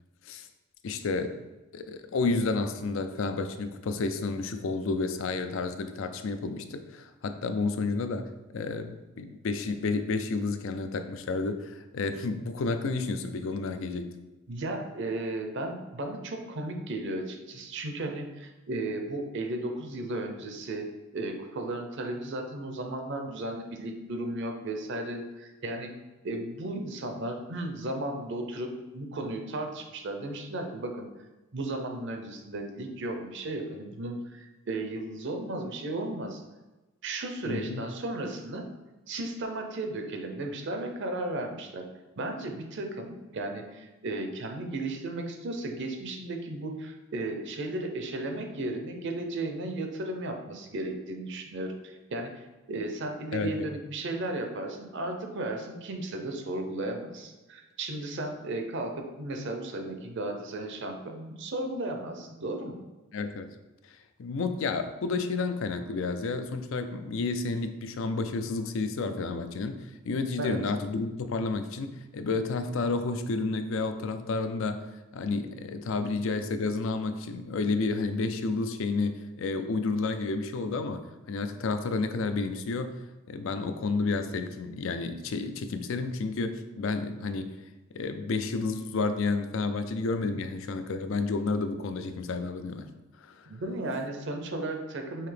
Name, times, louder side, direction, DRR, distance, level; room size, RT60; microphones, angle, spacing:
voice 1, 0.8-1.3 1.7-14.2 37.4-37.8 53.3-53.7 63.1-63.5 63.9-74.8 75.1-83.0 83.3-87.5 87.9-92.9 93.2-93.5, left 3 dB, 60° left, 8 dB, 0.4 m, -31 dB
voice 2, 14.5-20.9 21.1-25.9 26.2-31.1 31.5-36.4 37.0-38.7 39.1-41.9 42.2-62.8 70.4-70.6 93.5-95.3, right 2 dB, 55° right, 4 dB, 0.6 m, -35 dB
5.7 x 2.8 x 3.3 m, 1.1 s
head